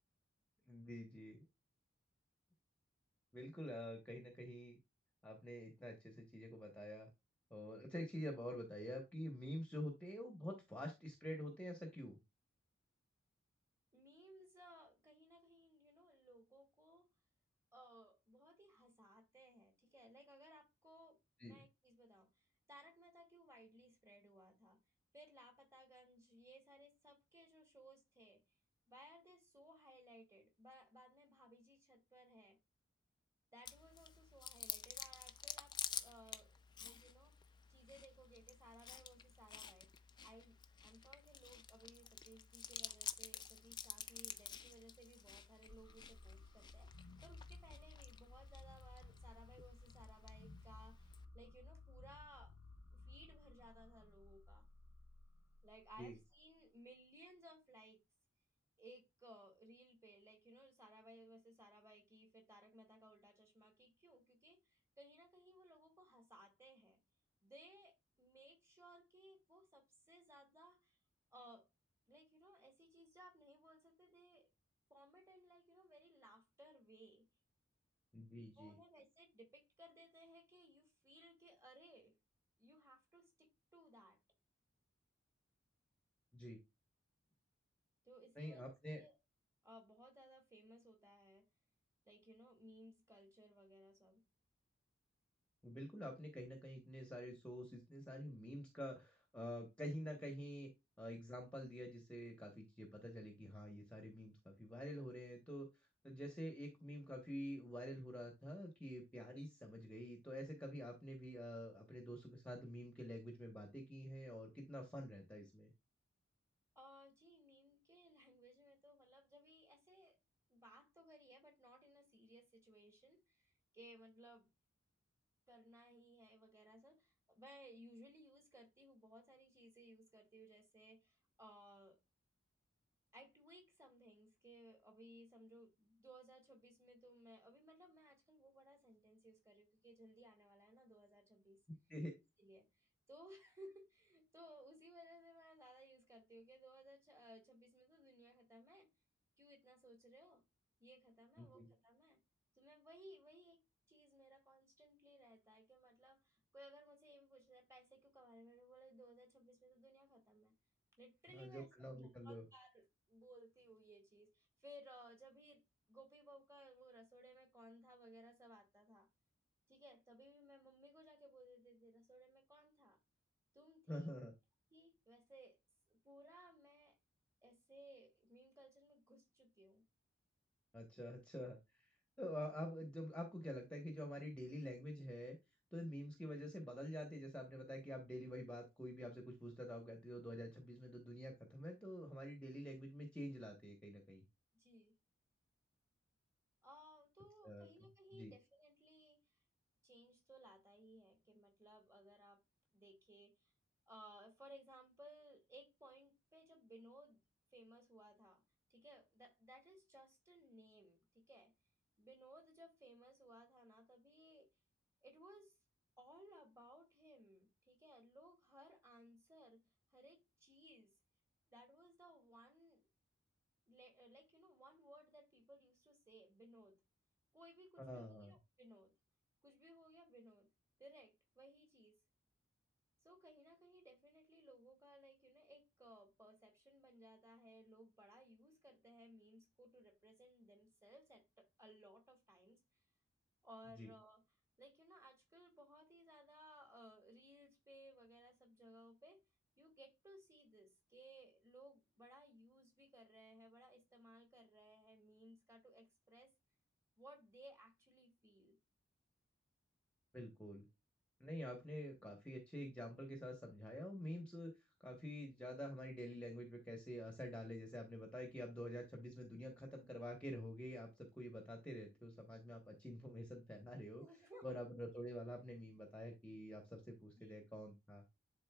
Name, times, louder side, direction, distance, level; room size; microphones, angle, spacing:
voice 1, 0.7-1.5 3.3-4.8 5.2-7.1 7.5-12.2 21.4-21.6 56.0-56.2 78.1-78.7 86.3-86.6 88.4-89.0 95.6-100.7 101.0-105.7 106.0-115.7 141.9-142.1 151.4-151.7 161.3-162.4 173.9-174.3 180.7-181.6 182.2-185.4 185.7-194.2 197.4-197.7 198.1-198.3 227.9-228.3 243.8-243.9 260.1-260.6 261.2-264.5 264.8-274.0 274.4-278.0, equal, 5° left, 1.0 m, -48 dB
voice 2, 13.9-17.1 17.7-24.8 25.1-28.4 28.9-32.6 33.5-37.4 37.7-39.9 40.2-40.6 40.8-52.5 52.9-54.6 55.6-58.0 58.8-67.0 67.4-71.0 71.3-71.7 72.1-74.5 74.9-77.3 78.6-82.1 82.6-84.2 88.0-88.6 88.9-89.2 89.6-91.5 92.0-94.2 116.7-120.2 120.5-124.5 125.5-132.0 133.1-141.6 142.4-148.9 149.4-150.4 150.8-152.2 152.5-160.5 161.0-165.6 165.9-169.1 169.7-173.0 173.5-174.1 174.7-175.6 175.9-176.9 177.4-179.8 194.5-194.9 196.6-199.2 199.8-202.4 202.7-203.5 203.9-207.2 207.5-208.4 208.7-211.5 212.0-214.5 215.0-215.6 216.0-219.6 219.9-220.9 221.5-222.9 223.7-226.8 227.3-228.9 229.4-230.5 230.8-232.0 233.0-242.6 243.4-244.2 244.6-249.2 249.6-256.3 257.0-258.6 274.0-274.5 277.1-277.4, right 1 dB, 15° right, 1.6 m, -62 dB
Chewing mastication, 33.7-51.3, left 8 dB, 20° left, 0.3 m, -51 dB
sound 1, 45.7-56.6, left 2 dB, 75° left, 0.7 m, -58 dB
10.5 x 3.8 x 2.3 m
head